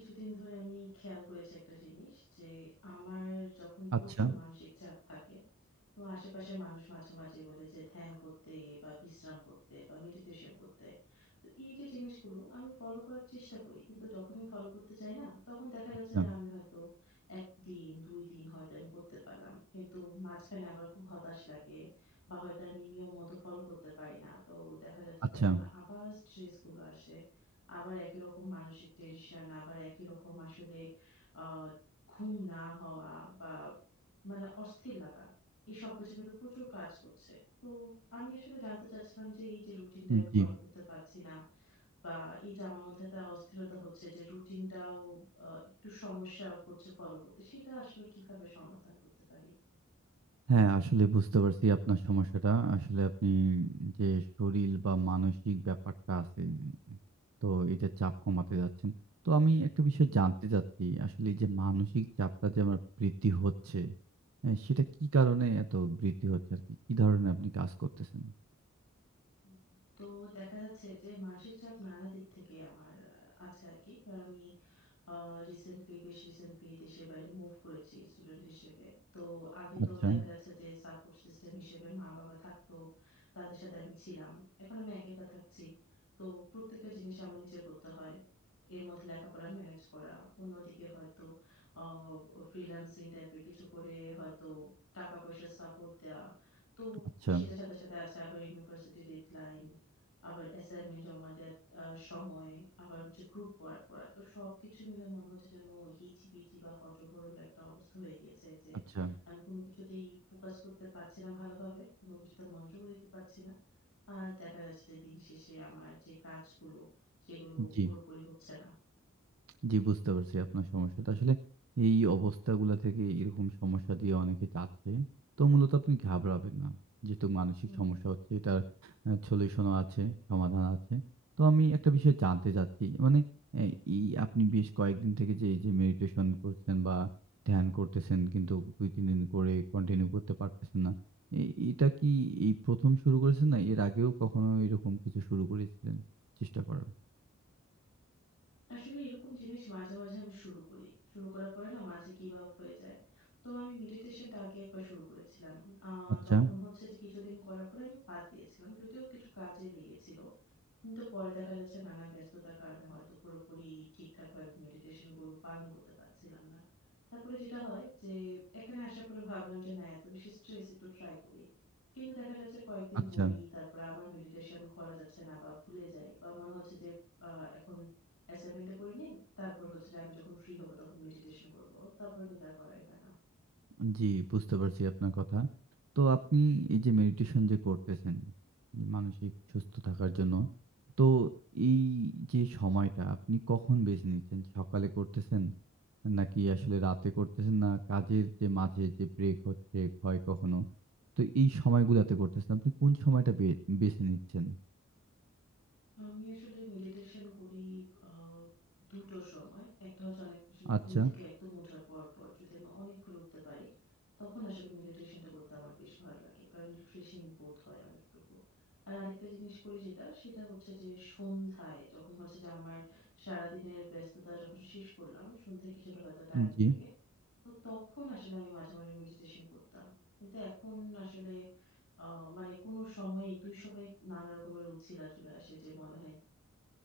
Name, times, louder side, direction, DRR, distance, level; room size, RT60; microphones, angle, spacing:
voice 1, 0.0-5.4 6.0-11.3 11.6-27.2 27.7-31.7 32.1-33.7 34.2-35.3 35.7-37.4 37.6-40.5 40.9-49.0 49.3-49.5 60.1-60.4 69.4-85.7 86.2-88.2 88.6-99.7 100.2-113.5 114.1-116.8 117.2-118.7 127.7-127.9 148.7-160.3 160.8-165.9 166.2-166.6 167.1-171.4 171.9-176.9 177.2-177.9 178.3-183.1 206.0-208.5 208.9-213.7 214.2-218.0 218.3-218.4 218.9-226.5 226.8-226.9 227.6-229.9 230.2-236.2, equal, 85° left, -5 dB, 7.5 m, -47 dB
voice 2, 3.9-4.3 16.1-16.3 25.3-25.6 40.1-40.5 50.5-55.8 56.1-57.0 57.4-58.9 59.2-63.9 64.4-66.6 66.9-68.3 80.0-80.2 97.3-97.5 108.9-109.1 117.8-117.9 119.6-121.4 121.8-125.1 125.4-126.8 127.0-131.0 131.4-133.2 133.5-137.1 137.5-140.9 141.3-146.0 146.4-146.8 156.3-156.5 173.2-173.3 183.8-185.5 186.0-188.2 188.7-190.5 191.0-191.3 191.5-195.5 196.0-200.7 201.2-204.5 210.7-211.1 226.3-226.8, right 4 dB, 85° right, 9 dB, 0.6 m, -30 dB
18.0 x 16.5 x 2.5 m, 0.39 s
head